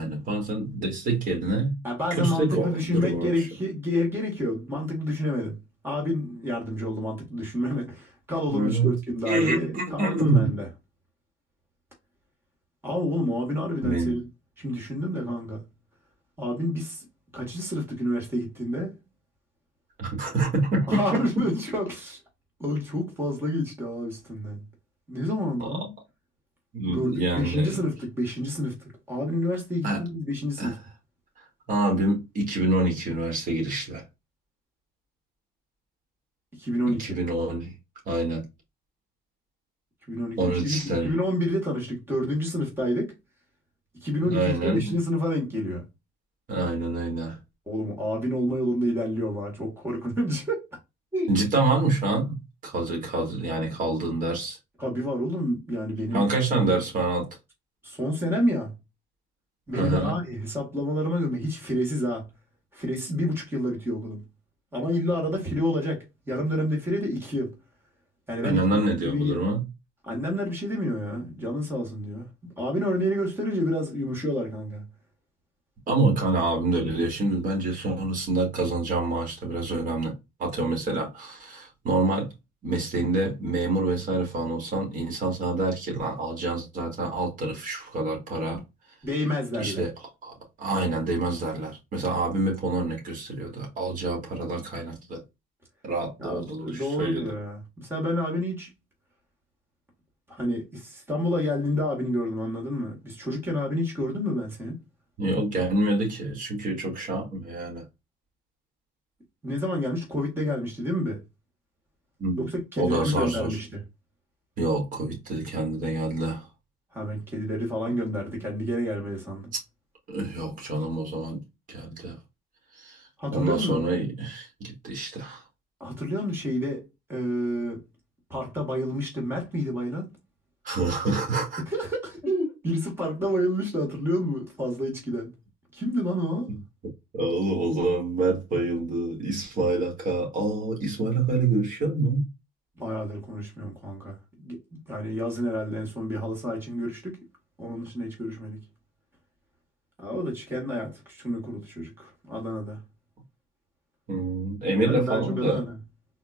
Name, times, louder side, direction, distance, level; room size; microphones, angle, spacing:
voice 1, 0.0-1.8 2.1-3.3 8.5-9.0 9.3-10.5 13.8-14.1 20.0-21.4 25.6-25.7 26.7-27.8 29.8-30.0 30.6-30.7 31.4-34.0 36.8-37.7 38.1-38.4 40.4-41.1 44.2-44.9 46.5-47.4 51.3-54.6 56.1-57.3 59.7-60.1 68.4-69.7 75.9-80.1 80.4-82.3 82.6-88.6 89.6-89.9 90.2-95.2 95.8-97.3 105.2-107.8 112.2-112.5 112.8-113.6 114.6-116.5 120.1-121.4 121.7-122.2 122.8-125.4 130.6-131.6 137.1-142.3 154.1-155.6, right 2 dB, 50° right, 2.1 m, -27 dB
voice 2, 1.8-5.6 5.8-10.7 12.8-14.2 14.6-15.6 16.4-17.1 17.3-19.0 20.9-22.2 22.6-24.6 25.1-25.9 26.9-30.8 36.6-37.2 40.1-43.1 44.0-45.9 47.7-50.6 51.1-51.3 54.8-56.2 56.7-56.8 57.8-58.7 59.7-62.3 62.7-64.2 64.7-67.6 68.3-68.6 69.0-69.5 70.0-74.8 89.0-89.8 96.2-98.7 100.3-104.8 109.4-111.2 112.4-113.8 116.9-119.5 123.2-123.8 125.8-126.8 127.1-127.8 128.3-130.1 131.7-135.3 135.7-136.5 142.8-144.2 144.4-147.2 147.6-148.6 150.0-152.8 154.8-155.8, equal, 15° right, 1.8 m, -29 dB
4.2 x 2.9 x 2.4 m
cardioid pair, 110°, 17 cm